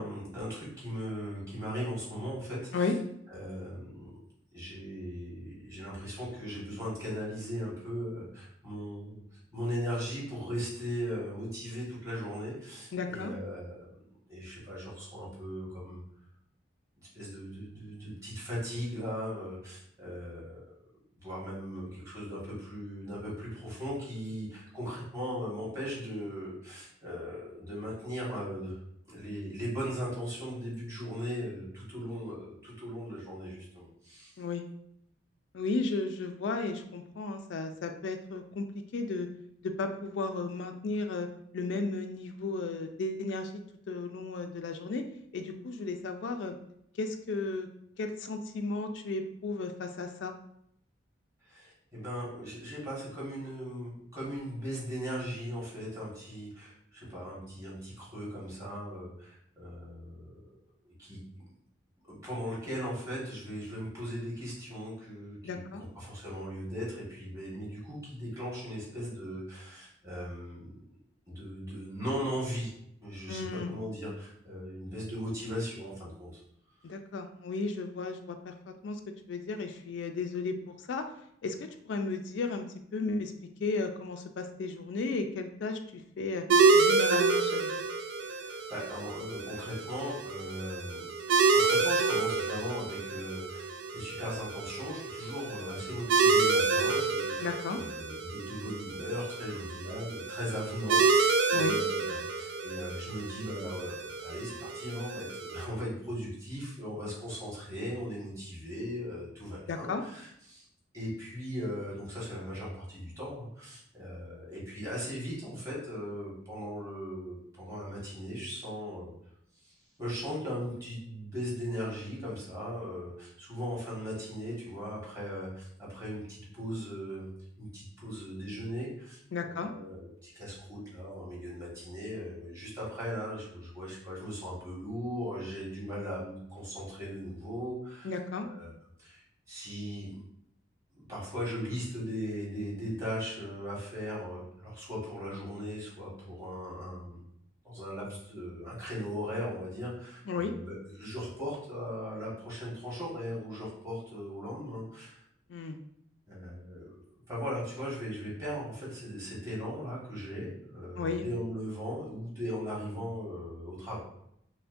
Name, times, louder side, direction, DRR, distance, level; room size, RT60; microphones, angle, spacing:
voice 1, 0.0-2.9 3.3-4.1 4.5-9.2 9.5-13.9 14.3-16.0 17.1-20.6 21.2-34.3 51.4-60.4 60.8-61.2 62.0-70.8 71.3-72.7 73.0-76.4 88.4-91.1 91.5-110.6 110.9-119.1 119.6-119.7 120.0-127.3 127.6-138.1 138.4-138.7 139.0-139.2 139.5-140.2 140.9-147.2 147.6-155.2 156.3-157.0 157.3-164.0, equal, 15° right, -7 dB, 1.5 m, -38 dB
voice 2, 12.9-13.3 34.4-34.7 35.5-38.7 38.9-39.3 39.6-41.3 41.5-43.5 43.9-45.0 45.3-46.6 47.0-47.7 48.0-50.3 65.4-65.8 73.3-73.7 76.8-79.0 79.3-81.1 81.4-82.7 82.9-83.3 83.6-86.4 86.7-87.8 97.4-97.8 101.5-101.8 109.7-110.0 129.3-129.7 138.0-138.5 150.3-150.5 155.5-155.8 161.0-161.2, left 3 dB, 75° left, 6 dB, 0.4 m, -34 dB
sound 1, 86.5-105.6, right 4 dB, 80° right, 0.4 m, -29 dB
5.7 x 2.1 x 2.5 m, 0.73 s
head